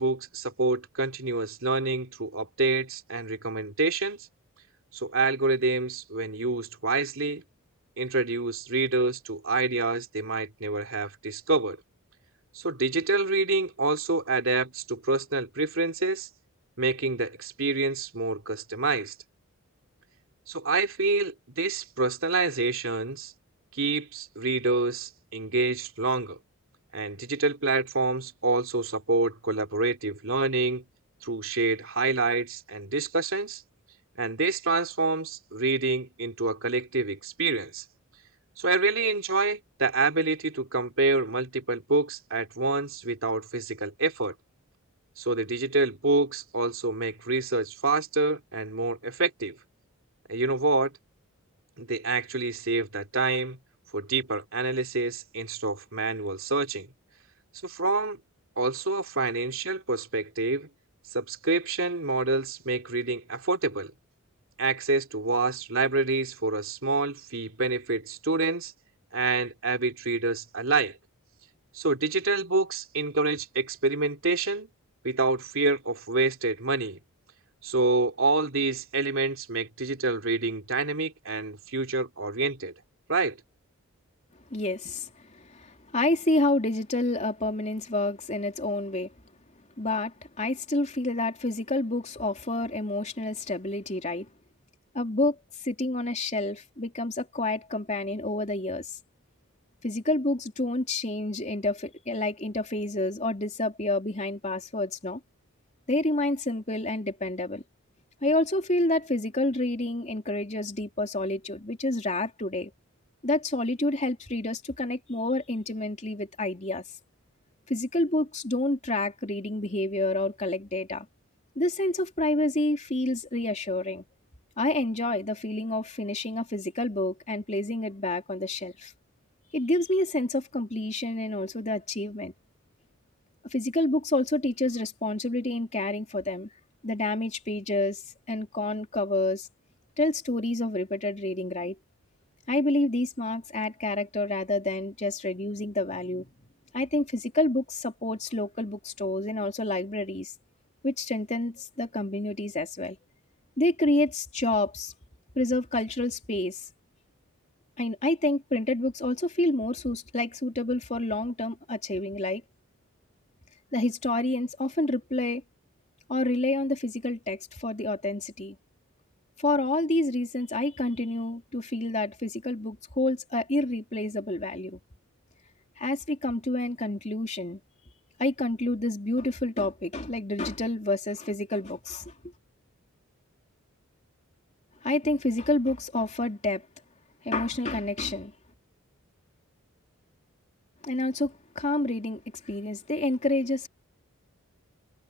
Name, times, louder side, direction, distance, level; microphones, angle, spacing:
voice 1, 0.0-4.2 4.9-7.4 8.0-11.8 12.5-16.3 16.8-19.1 20.5-23.3 23.7-26.4 26.9-30.8 31.2-33.6 34.2-37.8 38.6-44.3 45.2-49.6 50.3-50.9 51.8-53.6 53.9-56.9 57.6-58.2 58.6-60.7 61.1-63.9 64.6-68.7 69.1-71.0 71.7-74.7 75.0-77.0 77.6-82.7 83.1-83.4, right 3 dB, 65° right, 3.0 m, -27 dB
voice 2, 84.5-89.1 89.8-94.3 94.9-95.3 95.6-98.9 99.8-105.2 105.9-107.6 108.2-112.7 113.2-116.8 117.7-121.0 121.5-124.0 124.6-128.9 129.5-132.3 133.5-136.5 136.8-138.0 138.3-139.5 140.0-141.8 142.5-146.3 146.7-150.3 150.8-153.0 153.6-154.9 155.3-156.6 157.8-162.4 163.7-165.4 166.1-168.6 169.4-174.8 175.8-177.6 178.2-182.1 184.8-186.6 187.2-188.3 190.8-193.7, left 2 dB, 30° left, 3.3 m, -28 dB
head